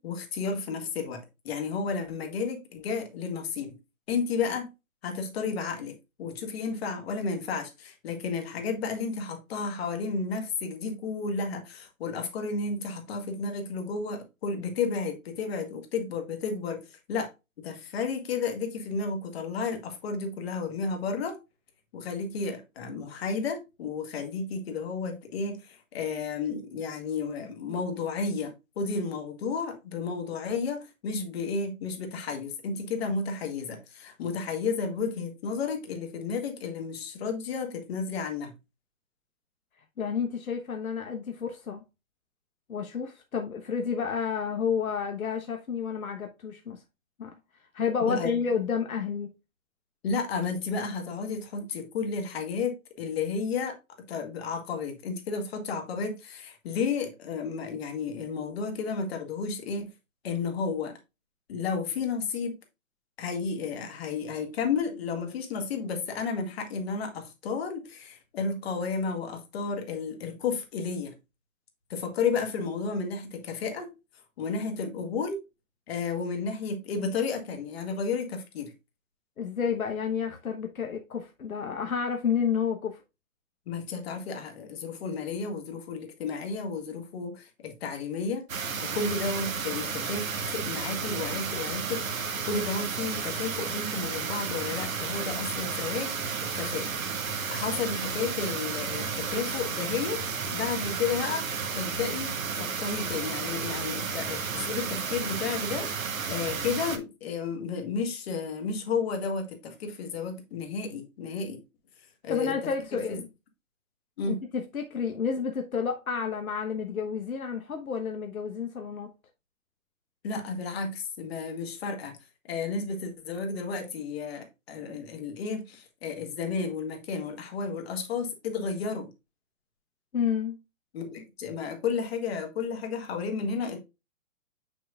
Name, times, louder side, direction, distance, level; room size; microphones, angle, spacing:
voice 1, 0.0-3.8 4.1-4.7 5.0-16.8 17.1-17.3 17.6-21.4 21.9-38.5 48.1-48.3 50.0-53.7 54.1-59.9 60.2-61.0 61.5-62.6 63.2-71.1 71.9-73.9 74.4-75.4 75.9-78.7 83.7-88.5 88.8-92.0 92.4-96.1 96.4-96.9 97.5-100.2 100.5-101.5 101.7-105.9 106.3-111.6 112.2-112.6 112.9-113.2 114.2-114.4 120.2-122.2 122.5-129.1 130.9-133.8, left 5 dB, 45° left, 1.9 m, -32 dB
voice 2, 40.0-41.8 42.7-46.8 47.2-47.3 47.7-49.3 79.4-83.0 112.3-113.3 114.3-119.1 130.1-130.6, left 6 dB, 80° left, 1.1 m, -30 dB
sound 1, 88.5-107.0, right 5 dB, 70° right, 1.5 m, -32 dB
6.8 x 6.2 x 2.3 m
figure-of-eight pair, 130°, 42 cm